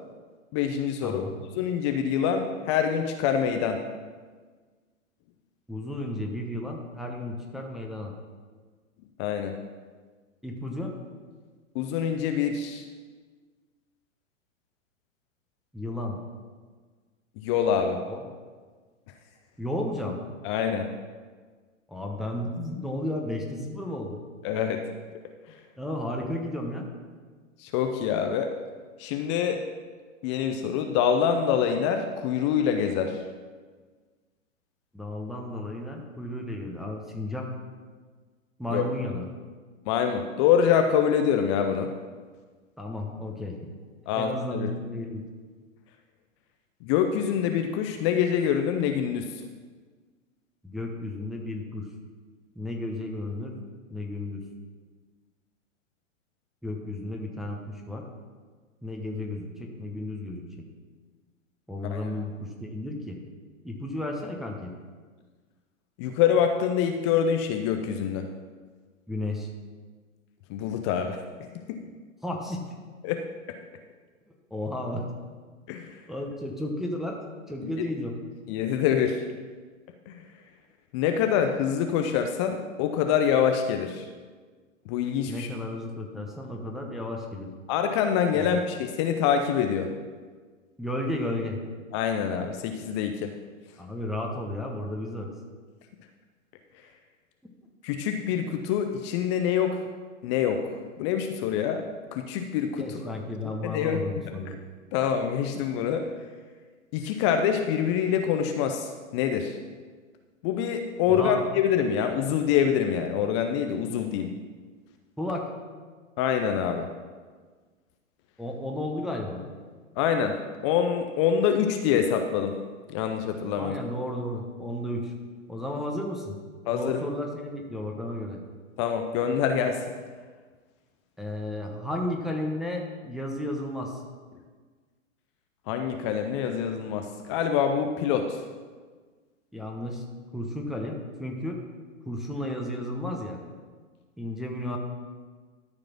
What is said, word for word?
Beşinci soru. Uzun ince bir yılan her gün çıkar meydan. Uzun ince bir yılan her gün çıkar meydana. Aynen. İpucu? Uzun ince bir yılan. Yol abi. Yol mu cevap? Aynen. Abi ben ne oluyor? beşte sıfır mı oldu? Evet. Ya harika gidiyorum ya. Çok iyi abi. Şimdi yeni bir soru. Daldan dala iner, kuyruğuyla gezer. Daldan dala iner, kuyruğuyla gezer. Abi sincap. Maymun yanar. Maymun. Doğru cevap kabul ediyorum ya bunu. Tamam, okey. Gökyüzünde bir kuş ne gece görünür ne gündüz. Gökyüzünde bir kuş ne gece görünür ne gündüz. Gökyüzünde bir tane kuş var. Ne gece gözükecek ne gündüz gözükecek. O zaman bu kuş değildir ki. İpucu versene kanki. Yukarı baktığında ilk gördüğün şey gökyüzünde. Güneş. Bulut abi. Hapsi. Oha bak. Çok, çok kötü lan. Çok kötü gidiyorum. yedide bir. Ne kadar hızlı koşarsan o kadar yavaş gelir. Bu ilginç bir şey. Ne kadar hızlı koşarsan o kadar yavaş gelir. Arkandan gelen bir şey seni takip ediyor. Gölge gölge. Aynen abi. sekizde iki. Abi rahat ol ya. Burada biz varız. Küçük bir kutu içinde ne yok ne yok. Bu ne biçim soru ya? Küçük bir kutu. Ne yok. Tamam geçtim bunu. İki kardeş birbiriyle konuşmaz. Nedir? Bu bir organ Kulak. diyebilirim ya. Uzuv diyebilirim yani. Organ değil de uzuv diyeyim. Kulak. Aynen abi. O, on oldu galiba. Aynen. On, onda üç diye hesapladım. Yanlış hatırlamıyorum. Aynen doğru doğru. Onda üç. O zaman hazır mısın? Hazır. Sorular seni bekliyor bakana göre. Tamam gönder gelsin. Ee, hangi kalemle yazı yazılmaz? Hangi kalemle yazı yazılmaz? Galiba bu pilot. Yanlış. Kurşun kalem. Çünkü kurşunla yazı yazılmaz ya. İnce mühim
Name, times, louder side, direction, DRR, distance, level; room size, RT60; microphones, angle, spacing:
voice 1, 0.5-1.2 1.5-3.8 9.2-9.5 11.7-12.9 17.4-18.0 20.4-20.9 24.4-24.8 27.6-28.5 29.0-29.6 30.2-33.2 38.7-38.9 39.9-41.9 44.1-44.7 46.8-49.4 61.9-62.0 66.0-68.3 70.5-71.2 71.5-71.9 73.0-73.2 73.5-73.6 75.7-76.0 77.6-77.9 78.5-79.2 80.1-80.2 80.9-84.1 84.9-85.5 87.7-89.9 91.9-93.3 97.8-99.8 100.2-100.6 101.0-101.8 102.1-102.8 103.6-104.0 104.9-106.1 106.9-109.6 110.4-114.3 116.2-116.9 120.0-120.4 120.6-122.6 122.9-123.8 126.7-127.0 128.8-129.8 135.7-138.4, left 8 dB, 25° left, 6 dB, 0.4 m, -25 dB
voice 2, 1.0-1.3 5.7-8.1 10.4-10.9 15.7-16.2 18.1-18.2 19.6-20.2 21.9-24.2 25.8-26.9 34.9-37.5 38.6-39.3 42.8-43.6 44.1-45.2 50.6-51.8 52.6-53.6 53.9-54.4 56.6-58.0 58.8-60.4 61.7-63.2 63.6-64.7 69.1-69.5 72.2-72.7 74.5-75.0 76.1-77.2 77.5-78.2 85.3-87.5 88.3-88.6 90.8-91.6 93.8-95.4 102.8-104.6 111.1-111.4 115.2-115.5 118.4-119.4 123.6-125.1 125.5-126.4 126.7-128.4 131.2-134.0 139.5-140.0 140.3-141.6 142.1-143.4 144.2-144.8, left 1 dB, ahead, 0 dB, 0.9 m, -33 dB
13.0 x 4.9 x 5.9 m, 1.5 s
figure-of-eight pair, 110°, 40 cm